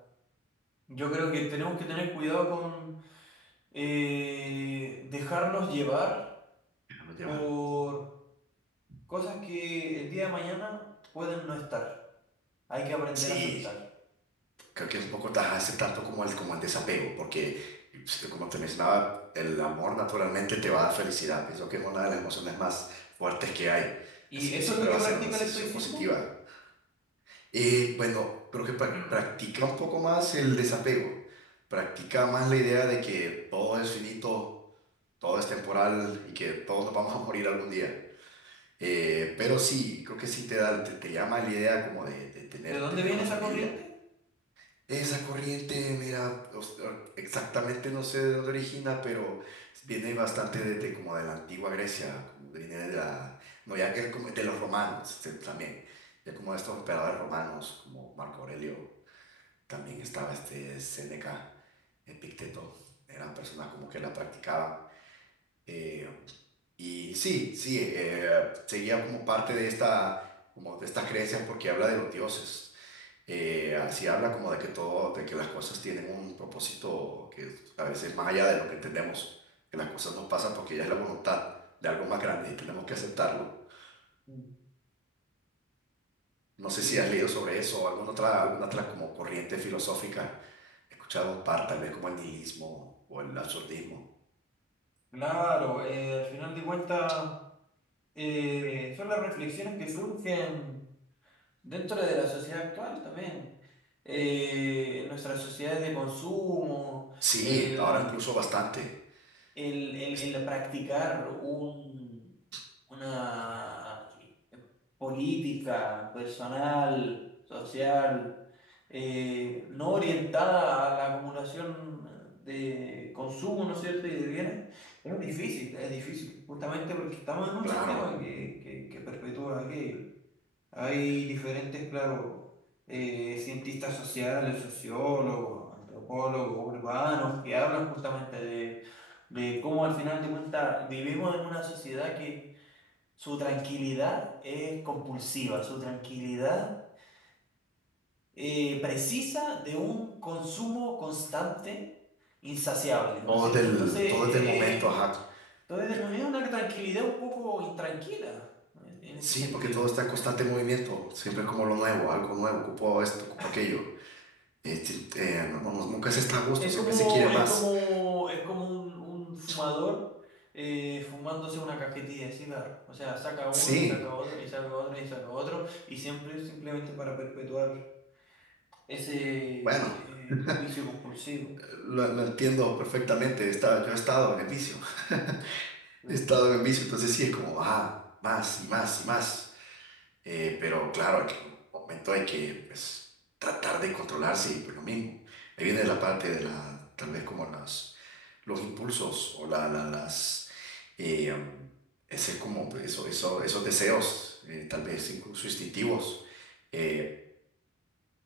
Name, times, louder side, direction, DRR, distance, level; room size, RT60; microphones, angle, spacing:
voice 1, 0.9-3.4 3.7-6.2 7.3-8.0 9.1-10.8 11.1-11.9 12.7-13.8 24.3-26.1 28.9-29.2 42.6-43.9 59.8-60.1 62.5-62.6 84.3-84.5 86.8-87.0 95.1-97.3 98.2-100.8 101.6-103.5 104.1-108.1 109.6-112.3 112.9-114.2 115.0-117.2 117.5-118.3 118.9-130.0 130.7-132.4 132.9-142.4 143.2-146.7 148.4-151.8 152.4-154.9 155.7-158.5 158.7-159.8 163.4-163.5 166.6-170.0 170.5-177.8 178.9-179.8 180.1-180.3 180.6-181.5 186.0-186.2, equal, 5° left, -6 dB, 1.7 m, -33 dB
voice 2, 6.9-7.4 13.2-13.7 14.8-17.7 18.1-19.0 19.3-26.6 27.3-28.3 28.5-34.5 35.2-37.9 38.2-43.7 44.9-46.9 47.2-56.1 56.4-58.8 59.1-59.3 59.7-61.4 62.4-62.7 63.1-64.7 65.0-65.2 65.7-66.2 66.8-68.4 68.7-70.3 70.6-77.5 77.8-79.3 79.7-81.4 81.8-83.9 86.6-90.7 91.1-94.0 107.2-108.9 112.5-112.6 127.6-128.0 153.3-155.5 159.2-164.2 164.6-167.6 169.5-169.6 173.5-173.9 174.2-174.4 179.6-180.8 181.7-193.0 193.4-201.7 202.1-207.0, right 3 dB, 55° right, -1 dB, 1.2 m, -31 dB
8.2 x 4.4 x 2.8 m, 0.76 s
head